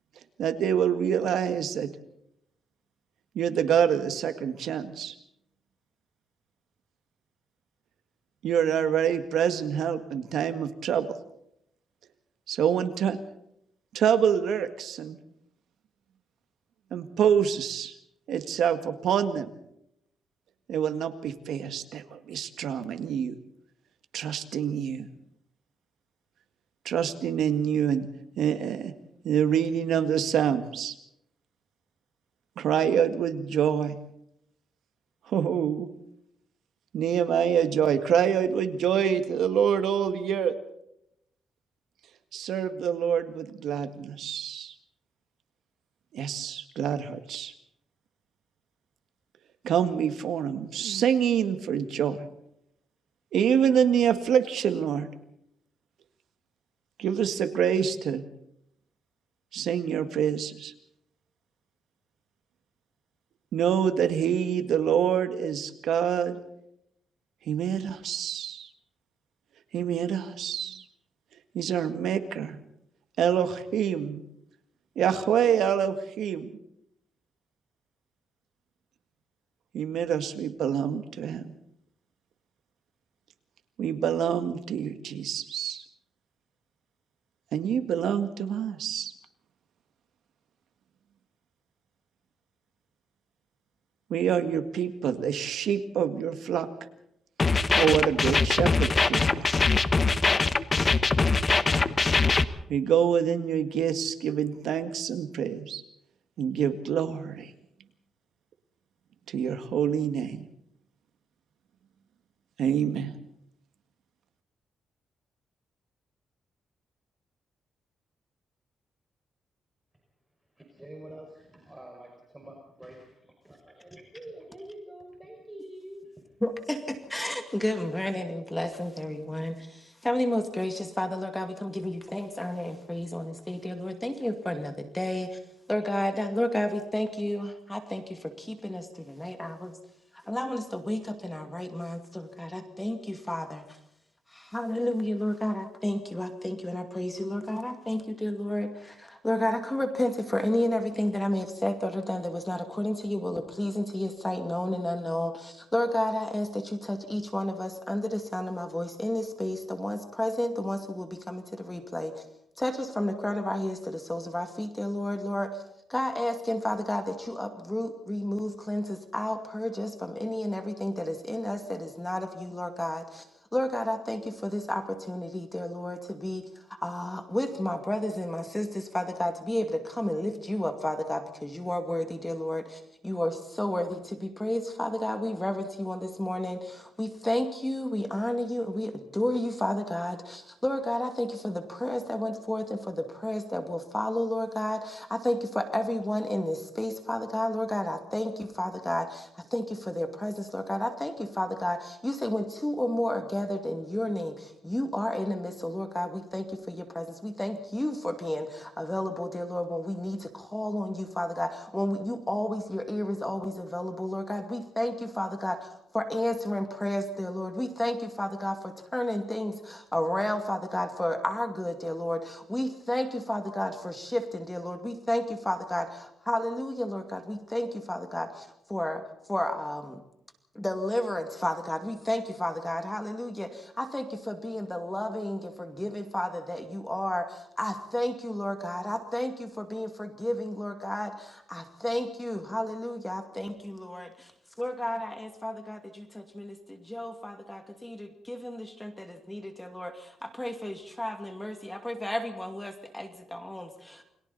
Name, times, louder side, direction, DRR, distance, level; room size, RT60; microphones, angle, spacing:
voice 1, 0.4-1.9 3.4-5.1 8.4-11.1 12.5-13.2 13.9-15.2 16.9-17.9 18.3-19.5 20.7-23.4 24.1-25.1 26.9-28.1 28.4-28.9 29.2-30.9 32.6-34.0 35.3-35.9 36.9-40.5 42.3-44.7 46.1-47.5 49.6-52.3 53.3-55.1 57.0-58.2 59.5-60.7 63.5-66.4 67.5-68.7 69.7-70.8 71.5-72.6 73.2-74.2 75.0-76.5 79.7-81.5 83.8-85.8 87.5-89.1 94.1-96.7 97.8-99.5 102.7-105.8 106.4-107.5 109.3-110.5 112.6-113.1, right 8 dB, 80° right, 9 dB, 1.9 m, -26 dB
sound 1, 97.4-102.4, left 4 dB, 30° left, 1.1 m, -23 dB
voice 2, 120.6-126.4, right 1 dB, 10° right, 1 dB, 5.6 m, -46 dB
voice 3, 126.4-135.4 135.7-139.7 140.1-143.8 144.3-162.2 162.6-165.6 165.9-173.3 173.5-176.4 176.8-229.0 229.3-230.0 230.5-244.3 244.6-254.0, left 1 dB, 10° left, 6 dB, 2.3 m, -31 dB
29.0 x 23.0 x 4.2 m, 0.76 s
cardioid pair, 110°, 0 cm